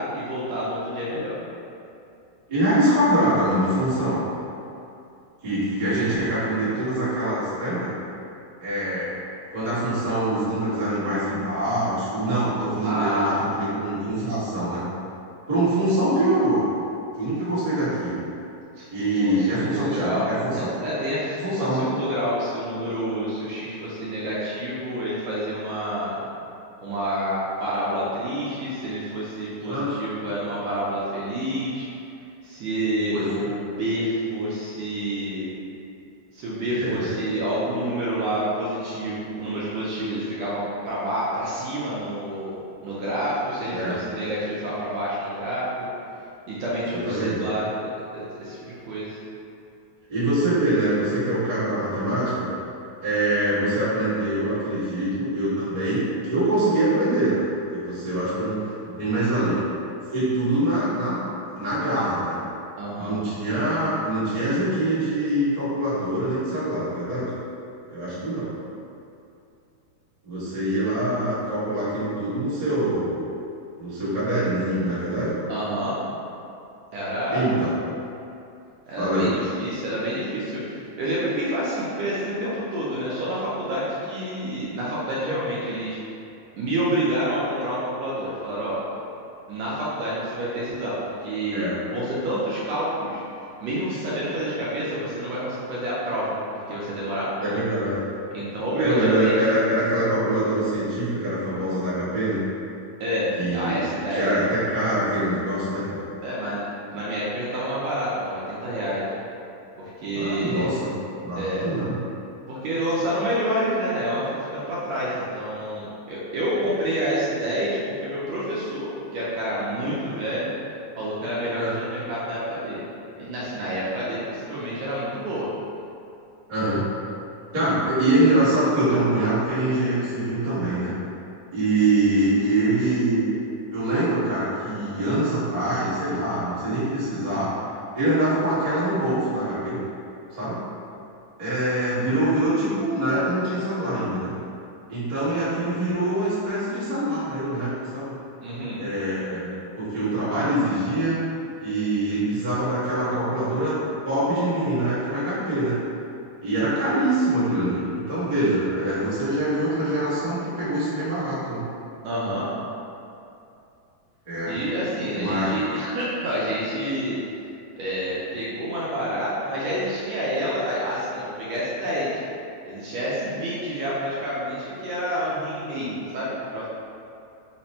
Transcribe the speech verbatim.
e voltava tudo é melhor. E na esquadrão também não funciona. Que, que a gente quer aprender todas aquelas, lembra? É, quando a função, os números eram iguais em cálculo. Não, tô falando dele lá que veio com, com fração, né? Por função piorou. Eu nunca gostei daquilo. E, e a função integral. É função. É, tem a função, função integral, que se o número, se o x fosse negativo, ele fazia uma, uma parábola triste, se ele fosse positivo, era uma parábola feliz. Se o b fosse. Se o b fosse algum número lá positivo, números positivos, ele ficava para cima no, no gráfico, se ele fosse negativo, ele ficava para baixo no gráfico. E também tinha o procedurado. E você vê, né? Você que é o cara da matemática, é, você aprendeu, eu acredito, eu também, que eu consegui aprender. E você, eu acho que bem mais além. Foi tudo na, na, na garra, né? Uhum. Não tinha, não tinha ajudinha de calculadora nem de celular, na verdade? Eu acho que não. Você ia lá calcular aquilo tudo no seu, no seu caderninho, na verdade? Aham. Uhum. Era. Então. Era bem difícil, era bem difícil. Eu lembro que assim, foi assim o tempo todo, né? Só na faculdade que. Na faculdade realmente eles me obrigaram a comprar uma calculadora. Falaram, ó, na faculdade você vai precisar, porque é. vão ser tantos cálculos, mesmo você sabendo fazer de cabeça, você não vai conseguir fazer a prova, porque você demora muito. É verdade. Então, obviamente. Era, era aquela calculadora científica, era famosa da H P, né? É, que, ah, essa daí. Que era até caro aquele negócio, né? É, mas na minha época já tava mais barato. Reais, porque ah, nossa, é, porque lançaram melhores, né? Ela foi ficando pra trás. Então eu, eu comprei a S dez porque meu professor, que era cara muito velho, falou que era melhor do mercado na época dele. E na, na época dele possivelmente era muito boa. Uhum. Cara, e é engraçado que eu tenho um cunhado que é engenheiro civil também, né? E, e ele, eu lembro, cara, que anos atrás, sei lá, não sei nem precisar. Ele andava com aquela no bolso da H P, sabe? É, virou, virou tipo, na época não tinha celular ainda, né? Então, e aquilo virou uma espécie de celular mesmo, na época, sabe? Uhum. É, porque o trabalho exigia e ele precisava daquela calculadora top de linha, né? Que era H P, né? E era caríssimo aquilo ali. Então, veja, é, você já é de outra geração que pegou isso bem barato, né? Aham. Uhum. É, e assim, mas... a gente... É, pegou mais barato, mas já existia ela, assim, eu peguei essa dez. Existia esse vinte já praticamente, que era um e meio, sabe?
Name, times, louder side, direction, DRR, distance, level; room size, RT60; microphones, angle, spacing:
voice 1, 0.0-1.3 12.8-13.4 18.7-20.3 20.5-26.2 26.8-31.9 32.4-35.5 36.3-45.9 46.5-49.2 62.8-63.2 75.5-76.0 76.9-77.5 78.9-86.0 86.5-88.8 89.5-93.2 93.6-97.6 98.3-99.6 103.0-104.3 106.2-106.6 106.9-109.1 109.8-110.7 111.4-111.7 112.5-120.5 121.0-122.8 123.2-125.5 148.4-148.8 162.0-162.5 164.5-167.2 167.8-172.2 172.6-176.7, equal, 75° right, -8 dB, 1.6 m, -28 dB
voice 2, 2.5-4.2 5.4-7.9 8.6-9.1 9.5-14.8 15.5-16.6 17.2-18.2 18.9-20.7 21.4-21.9 29.6-29.9 33.1-33.5 36.7-37.1 43.7-44.0 47.0-47.4 50.1-52.5 53.0-59.6 60.1-61.2 61.5-62.4 63.0-67.3 67.9-68.5 70.2-73.2 73.8-75.3 77.3-77.7 79.0-79.3 91.5-91.8 97.4-98.0 98.8-102.4 103.4-103.8 104.1-106.0 110.1-110.9 111.2-112.0 121.6-121.7 126.5-126.8 127.5-130.9 131.5-133.3 133.7-137.5 137.9-139.8 140.4-140.6 141.4-144.3 144.9-148.1 148.8-151.2 151.6-153.7 154.0-155.8 156.4-161.6 164.3-164.5 165.1-165.5, right 1 dB, 50° right, -12 dB, 0.5 m, -24 dB
5.0 x 2.1 x 4.1 m, 2.7 s
omnidirectional pair, 3.5 m